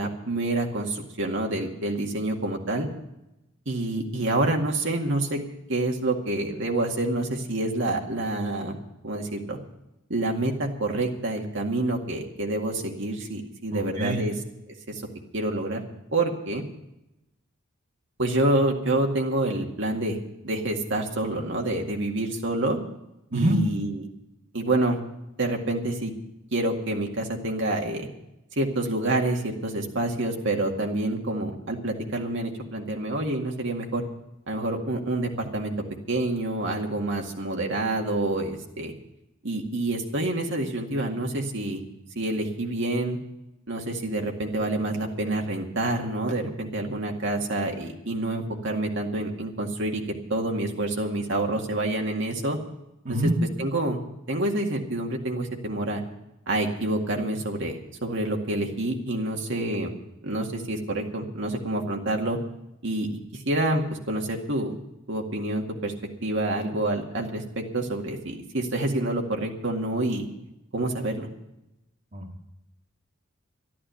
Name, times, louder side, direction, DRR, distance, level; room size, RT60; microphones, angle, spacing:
voice 1, 0.0-2.9 3.7-5.4 5.7-8.8 9.0-9.6 10.1-14.3 14.7-15.0 15.3-15.8 16.1-16.6 18.2-20.2 20.4-22.8 23.3-24.0 24.5-25.0 25.4-26.1 26.5-28.1 28.6-34.0 34.5-35.7 36.1-38.9 39.4-41.8 42.2-43.2 43.7-50.0 50.3-52.6 53.6-54.0 54.3-56.0 56.5-59.9 60.2-62.4 62.8-64.7 65.1-65.9 66.2-70.3 70.7-71.3, right 2 dB, 65° right, 1 dB, 2.0 m, -27 dB
voice 2, 13.7-14.3 23.3-23.6 53.0-53.4 72.1-72.3, right 1 dB, 40° right, 1 dB, 1.7 m, -25 dB
12.5 x 12.5 x 7.0 m, 0.90 s
head